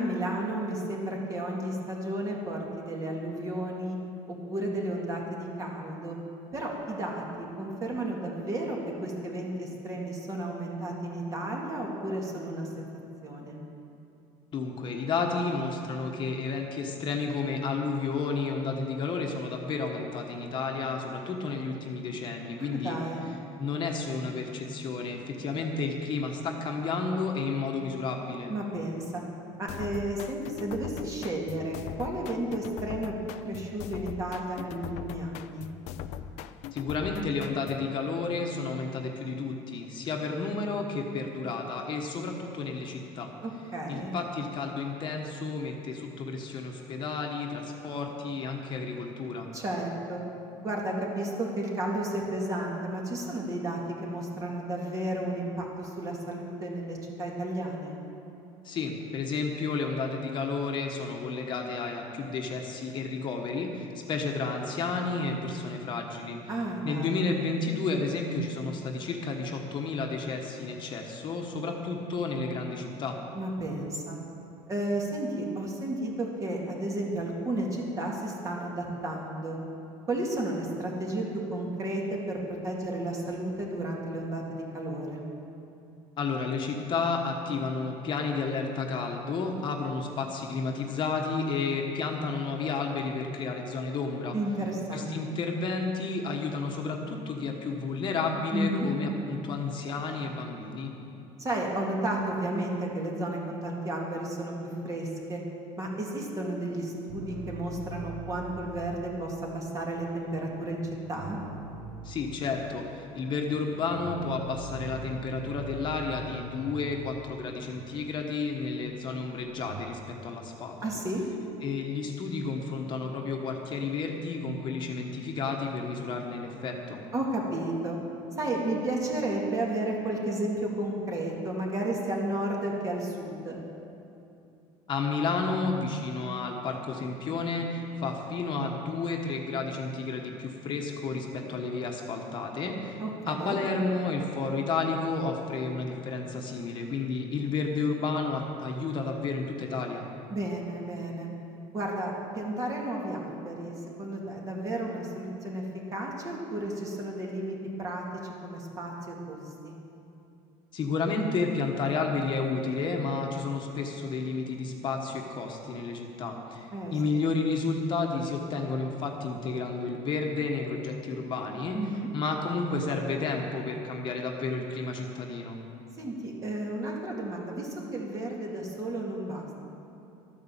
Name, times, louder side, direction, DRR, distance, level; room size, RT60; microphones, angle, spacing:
voice 1, 0.0-4.0 4.3-6.2 6.5-12.9 13.2-13.6 22.6-23.3 28.5-29.2 29.6-35.7 43.4-44.1 49.5-50.2 50.6-58.0 66.5-67.3 73.3-74.2 74.7-79.6 80.1-85.2 94.3-95.2 98.5-98.9 101.4-105.4 105.8-110.8 111.1-111.4 120.8-121.2 127.1-128.0 128.4-133.6 143.0-143.6 150.3-151.3 151.7-155.7 155.9-158.0 158.4-159.4 159.6-159.7 166.7-167.3 171.7-172.1 176.0-179.6, right 1 dB, 25° right, -1 dB, 2.3 m, -33 dB
voice 2, 14.5-23.0 23.6-28.5 36.7-43.3 43.9-49.5 58.6-66.4 66.8-73.2 86.2-94.3 94.9-100.9 112.0-120.8 121.6-127.0 134.9-143.0 143.3-150.1 160.7-171.8 172.1-175.6, left 4 dB, 40° left, 2 dB, 1.3 m, -31 dB
sound 1, 29.7-37.9, left 10 dB, 65° left, 0.5 m, -40 dB
sound 2, 107.1-119.8, right 2 dB, 80° right, 1.2 m, -43 dB
12.5 x 9.6 x 7.4 m, 2.7 s
cardioid pair, 150°, 12 cm